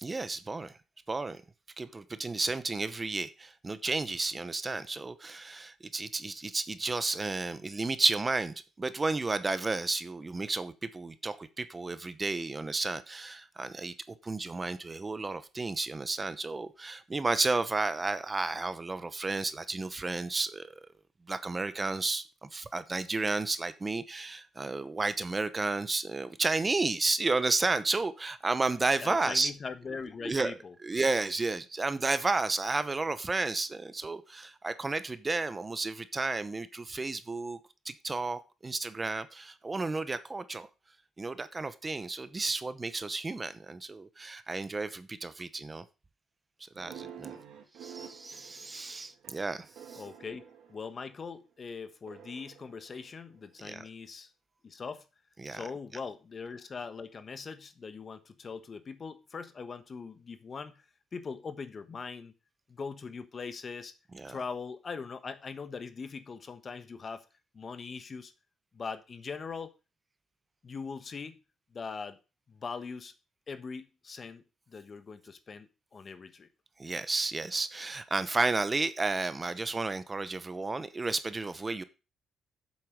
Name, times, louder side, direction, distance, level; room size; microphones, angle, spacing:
voice 1, 0.0-0.7 1.1-1.4 1.8-13.9 14.2-20.7 21.3-29.5 30.2-30.5 30.8-37.6 37.8-40.7 41.2-45.8 46.6-47.3 47.8-50.0 53.6-53.8 55.4-55.6 64.1-64.4 76.8-81.8, right 3 dB, 25° right, 0.8 m, -32 dB
voice 2, 29.0-30.7 49.9-54.3 54.6-55.0 55.5-60.8 61.1-62.3 62.7-63.9 64.3-67.3 67.5-68.3 68.7-69.7 70.6-71.4 71.7-72.2 72.5-73.1 73.5-76.5, left 5 dB, 40° left, 1.2 m, -41 dB
sound 1, 46.8-51.3 52.1-53.6, right 8 dB, 75° right, 2.1 m, -49 dB
7.7 x 7.5 x 5.1 m
cardioid pair, 90°, 0 cm